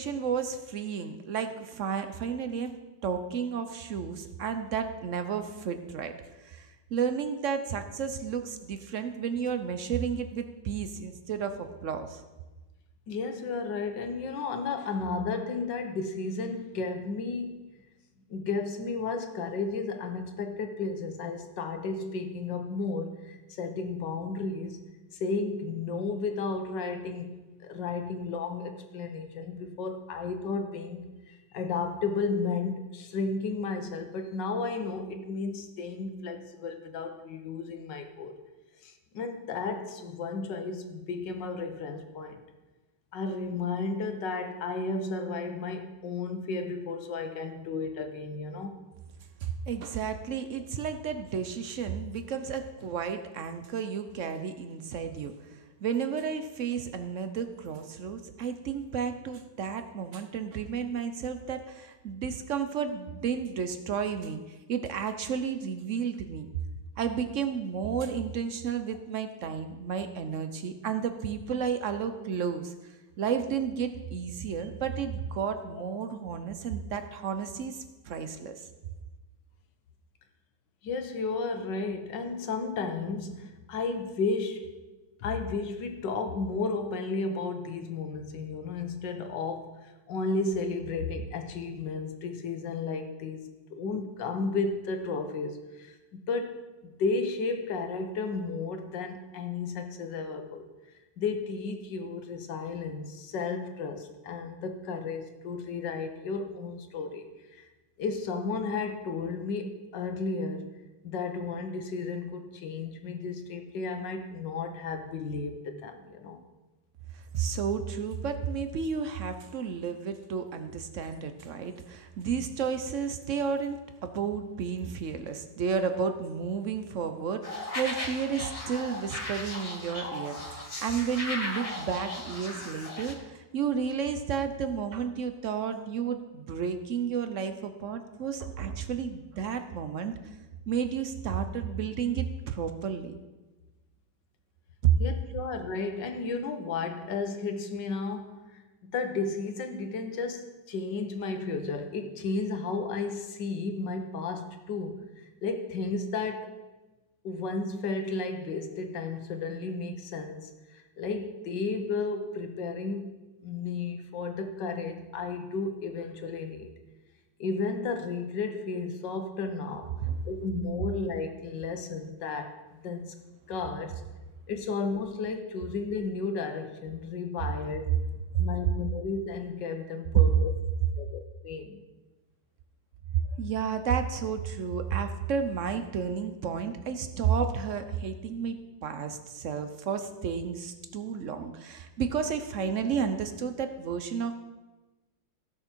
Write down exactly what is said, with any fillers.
was freeing. Like, fi- finally, I'm talking of shoes, and that never fit right. Learning that success looks different when you are measuring it with peace instead of applause. Yes, you are right. And you know, ano- another thing that decision gave me gives me was courage is unexpected places. I started speaking up more, setting boundaries, saying no without writing writing long explanation. Before I thought being adaptable meant shrinking myself, but now I know it means staying flexible without losing my core. And that's one choice became a reference point, a reminder that I have survived my own fear before, so I can do it again, you know. Exactly. It's like that decision becomes a quiet anchor you carry inside you. Whenever I face another crossroads, I think back to that moment and remind myself that discomfort didn't destroy me, it actually revealed me. I became more intentional with my time, my energy, and the people I allow close. Life didn't get easier, but it got more honest, and that honesty is priceless. Yes, you are right. And sometimes I wish I wish we talk more openly about these moments, you know, instead of only celebrating achievements. Decisions like these don't come with the trophies, but they shape character more than any success ever could. They teach you resilience, self trust, and the courage to rewrite your own story. If someone had told me earlier that one decision could change me this deeply, I might not have believed them, you know. So true, but maybe you have to live it to understand it, right? These choices, they aren't about being fearless. They are about moving forward while fear is still whispering in your ear. And when you look back years later, you realize that the moment you thought you would breaking your life apart was actually that moment made you started building it properly. Yes, you are right. And you know what else hits me now? The decision didn't just change my future, it changed how I see my past too. Like things that once felt like wasted time suddenly make sense. Like they were preparing me for the courage I do eventually need. Even the regret feels softer now, with more like lessons that than scars. It's almost like choosing a new direction, rewired my memories and gave them purpose instead of pain. Yeah, that's so true. After my turning point, I stopped her hating my past self for staying s- too long because I finally understood that version of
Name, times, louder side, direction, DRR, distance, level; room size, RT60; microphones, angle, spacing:
voice 1, 0.0-6.1 6.4-12.2 49.4-55.3 55.8-64.4 64.7-66.5 67.0-72.7 73.2-78.5 117.3-140.1 140.7-143.1 144.8-144.9 170.0-170.2 178.3-178.7 183.4-194.3, right 7 dB, 65° right, 8 dB, 0.7 m, -32 dB
voice 2, 13.1-17.6 18.3-24.8 25.1-27.3 27.6-38.3 38.8-42.4 43.1-48.8 80.8-84.8 85.2-100.6 101.2-107.7 108.0-110.7 111.0-116.4 145.0-148.4 148.8-156.5 157.2-166.7 167.4-169.9 170.2-173.1 173.5-174.0 174.5-177.9 178.4-180.5 181.0-181.8, left 4 dB, 70° left, 6 dB, 1.6 m, -33 dB
sound 1, 127.4-133.1, left 2 dB, 20° left, 1.3 m, -37 dB
16.5 x 6.4 x 4.5 m, 1.1 s
omnidirectional pair, 2.1 m